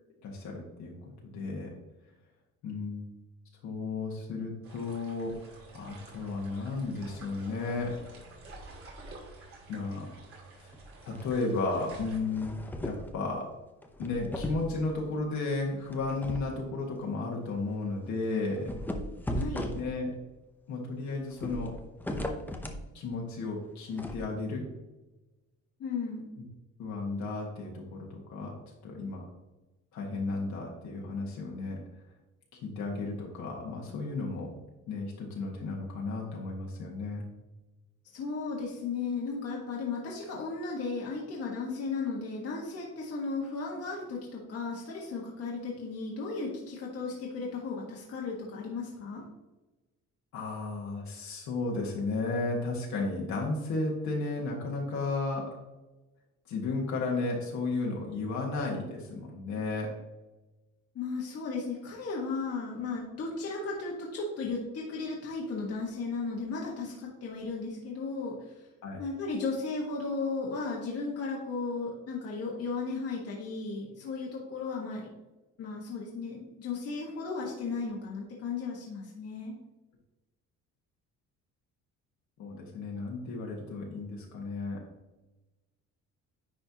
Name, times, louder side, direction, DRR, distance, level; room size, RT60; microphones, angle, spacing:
voice 1, 0.2-0.9 1.3-1.7 2.6-3.1 3.6-5.3 5.7-7.9 9.7-10.1 10.6-10.7 11.0-12.6 12.8-13.4 14.0-18.7 19.7-20.1 20.7-21.7 22.9-24.6 26.8-28.5 28.8-29.2 29.9-31.8 32.6-34.5 34.9-37.2 50.3-55.6 56.5-59.9 68.8-69.0 82.4-84.8, left 3 dB, 70° left, -1 dB, 1.6 m, -33 dB
small waves, 4.6-12.2, right 2 dB, 50° right, 2.3 m, -50 dB
sound 1, 10.7-11.4 11.7-13.1 13.8-15.0 15.9-16.5 16.9-17.0 17.4-17.5 18.5-20.3 21.3-22.9 24.0-24.2, equal, 5° left, 0.7 m, -37 dB
voice 2, 19.3-19.7 25.8-26.3 38.1-49.2 60.9-68.7 69.0-75.1 75.6-79.6, left 4 dB, 55° left, -3 dB, 1.4 m, -35 dB
9.8 x 4.4 x 2.8 m, 1.1 s
cardioid pair, 130°, 29 cm